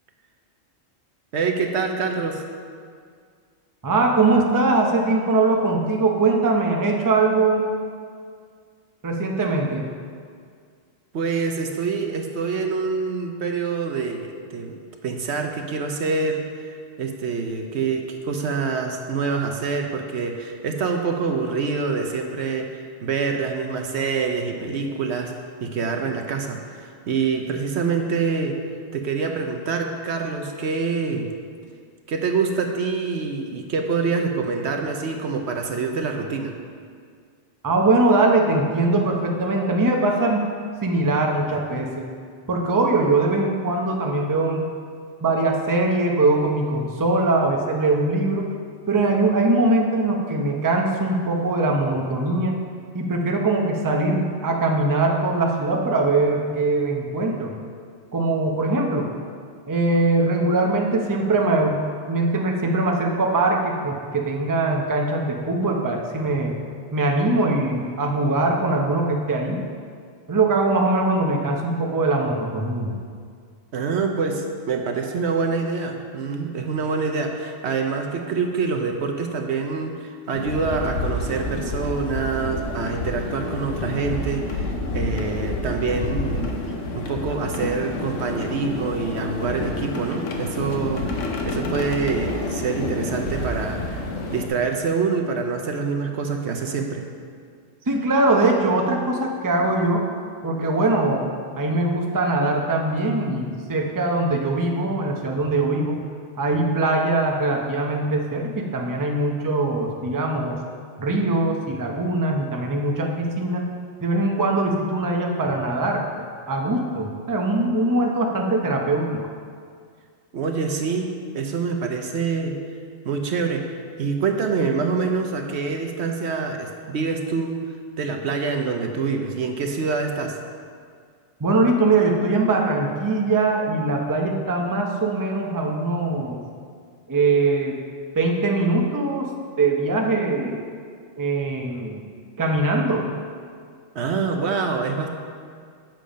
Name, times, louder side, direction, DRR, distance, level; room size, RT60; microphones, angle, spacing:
voice 1, 1.3-2.4 11.1-25.3 25.6-28.6 28.9-31.3 32.1-36.5 73.7-97.0 120.3-122.6 123.0-127.6 128.0-130.4 143.9-145.1, right 5 dB, 65° right, 3 dB, 0.9 m, -26 dB
voice 2, 3.8-7.6 9.0-9.9 37.6-40.4 40.8-42.1 42.5-44.6 45.2-48.5 48.9-52.6 52.9-57.5 58.1-59.1 59.7-61.8 62.1-66.5 66.9-69.6 70.3-72.9 97.9-100.0 100.4-101.3 101.6-106.0 106.4-110.6 111.0-113.7 114.0-116.0 116.5-119.2 131.4-136.4 137.1-137.8 138.1-139.3 139.6-140.6 141.2-142.0 142.4-143.1, right 2 dB, 20° right, 1 dB, 0.6 m, -21 dB
sound 1, 80.3-94.5, left 2 dB, 80° left, 1.2 m, -29 dB
7.5 x 7.0 x 5.1 m, 2.1 s
omnidirectional pair, 1.3 m